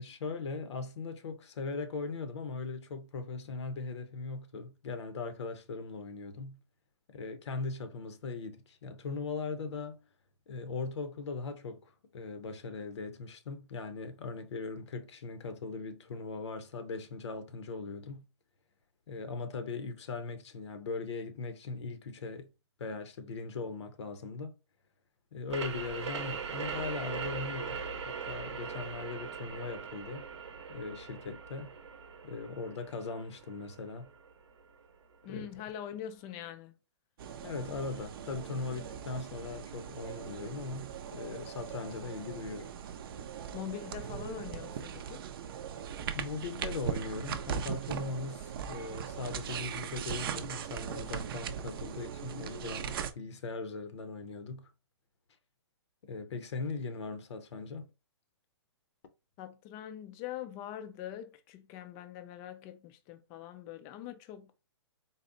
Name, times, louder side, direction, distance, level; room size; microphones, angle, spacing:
voice 1, 0.0-6.6 7.1-10.0 10.5-18.3 19.1-22.5 22.8-24.6 25.3-30.3 30.7-31.8 32.2-34.1 35.3-35.5 37.4-42.7 46.1-54.7 56.0-57.9, left 4 dB, 75° left, 0.8 m, -39 dB
sound 1, 25.5-34.9, right 5 dB, 85° right, 0.8 m, -41 dB
voice 2, 35.2-36.7 43.5-45.2 59.4-64.5, left 11 dB, 20° left, 0.3 m, -43 dB
sound 2, 37.2-53.1, right 8 dB, 55° right, 0.5 m, -39 dB
4.0 x 2.1 x 3.7 m
hypercardioid pair, 155°, 15 cm